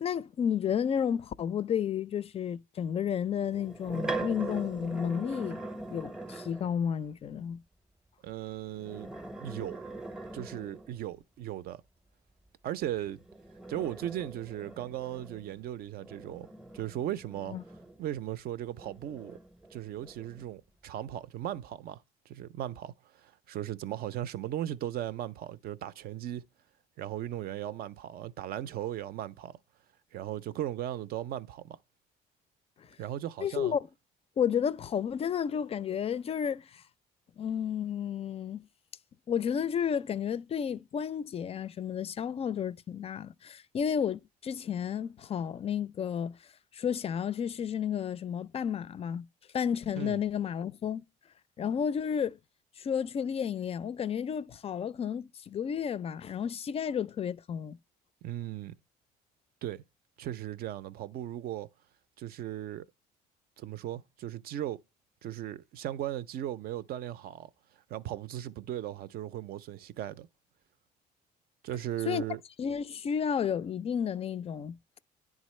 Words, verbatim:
那你觉得那种跑步对于就是整个人的那种运动能力有提高吗？你觉得？嗯，有，就是有有的，而且其实我最近就是刚刚就研究了一下这种，就是说为什么嗯为什么说这个跑步，就是尤其是这种长跑，就慢跑嘛，就是慢跑，说是怎么好像什么东西都在慢跑，比如打拳击，然后运动员也要慢跑，打篮球也要慢跑，然后就各种各样的都要慢跑嘛，然后就好像但是我我觉得跑步真的就感觉就是，嗯，我觉得就是感觉对关节啊什么的消耗就是挺大的，因为我之前跑那个说想要去试试那个什么半马嘛，半程的嗯那个马拉松，然后就是说去练一练，我感觉就是跑了可能几个月吧，然后膝盖就特别疼。嗯。对，确实是这样的。跑步如果就是怎么说，就是肌肉，就是相关的肌肉没有锻炼好，然后跑步姿势不对的话，就是会磨损膝盖的。就所以它是其实需要有一定的那种。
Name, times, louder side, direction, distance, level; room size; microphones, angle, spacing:
voice 1, 0.0-5.6 5.9-7.6 17.5-17.6 33.4-33.8 34.4-36.8 37.4-38.6 39.3-46.4 46.7-49.3 49.5-51.0 51.6-52.4 52.8-57.8 72.1-72.2 72.6-74.8, left 8 dB, 35° left, 0.4 m, -32 dB
sound 1, 3.5-6.8 8.7-11.1 13.0-18.2 18.8-20.5, right 2 dB, 5° right, 0.6 m, -41 dB
voice 2, 8.2-9.1 9.4-9.8 10.3-11.8 12.6-13.2 13.7-16.5 16.7-17.6 18.0-19.4 19.7-26.4 27.0-29.6 30.1-31.8 33.0-33.8 49.9-50.2 58.2-58.8 59.6-59.8 60.2-61.7 62.2-62.8 63.6-64.8 65.2-67.5 67.9-70.3 71.6-72.4, right 12 dB, 65° right, 0.5 m, -37 dB
10.5 x 3.6 x 3.1 m
cardioid pair, 110°, 17 cm